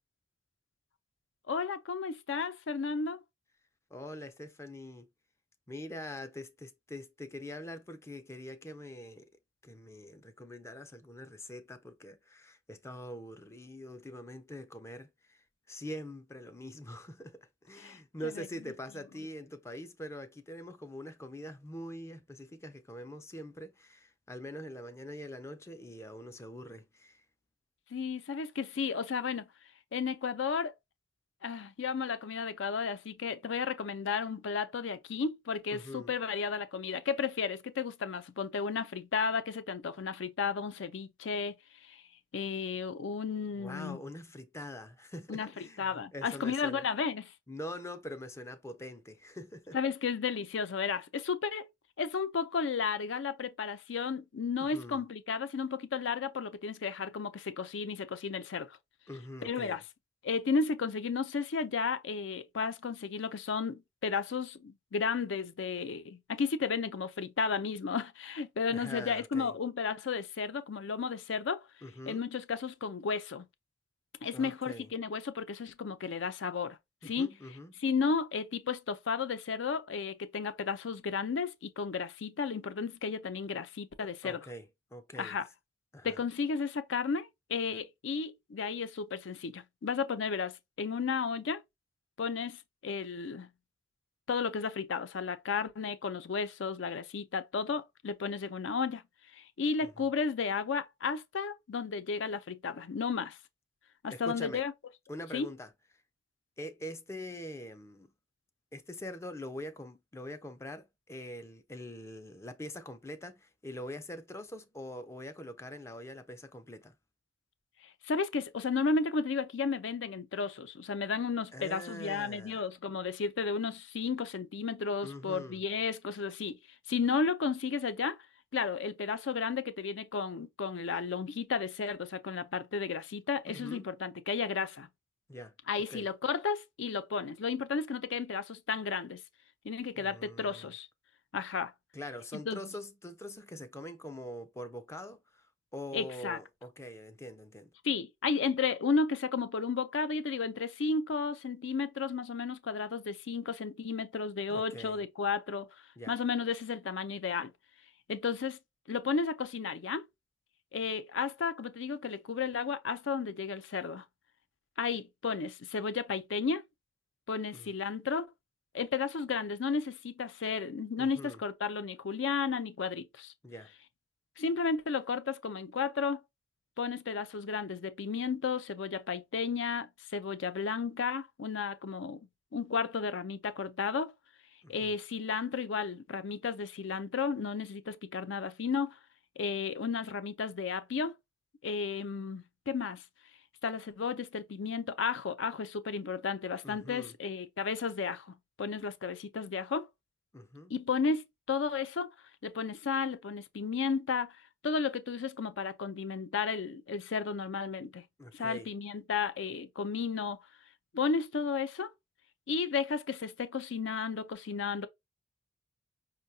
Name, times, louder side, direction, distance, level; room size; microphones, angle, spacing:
voice 1, 1.5-3.2 17.8-18.0 27.9-29.5 29.9-30.7 31.4-41.6 41.9-42.0 42.3-44.0 45.3-45.5 45.8-47.3 49.7-51.7 52.0-58.8 59.4-59.8 60.2-71.6 72.1-73.5 74.2-76.8 77.0-77.3 77.8-84.5 85.2-85.5 86.0-91.6 92.2-93.5 94.3-99.0 99.3-103.4 104.0-104.7 105.3-105.5 118.0-126.6 126.9-128.2 128.5-134.9 135.7-139.2 139.6-140.9 141.3-141.7 142.3-142.6 145.9-146.4 147.8-155.7 156.1-157.5 158.1-158.6 158.9-160.1 160.7-164.0 164.8-166.6 167.3-168.3 168.7-173.3 174.4-176.2 176.8-184.1 184.7-189.0 189.4-191.1 191.6-193.0 193.6-199.9 200.7-201.2 201.5-202.1 202.4-204.3 204.6-208.0 208.3-210.4 210.9-211.9 212.5-214.9, left 5 dB, 70° left, 0.4 m, -33 dB
voice 2, 3.9-5.1 5.7-9.3 9.6-27.2 35.7-36.1 43.6-46.9 47.5-49.8 54.7-55.0 59.1-59.8 68.7-69.5 71.8-72.3 74.3-74.9 77.0-77.7 84.0-85.4 85.9-86.2 99.8-100.1 104.1-104.6 105.1-105.7 106.6-108.1 108.7-117.0 121.5-122.6 125.0-125.6 133.5-133.8 135.3-135.5 135.9-136.1 139.9-140.7 141.9-147.7 154.5-155.0 156.0-156.2 167.5-167.7 171.0-171.4 173.4-173.7 184.6-184.9 196.6-197.1 200.3-200.7 208.2-208.7, left 1 dB, 15° left, 0.4 m, -44 dB
5.3 x 2.2 x 2.7 m
head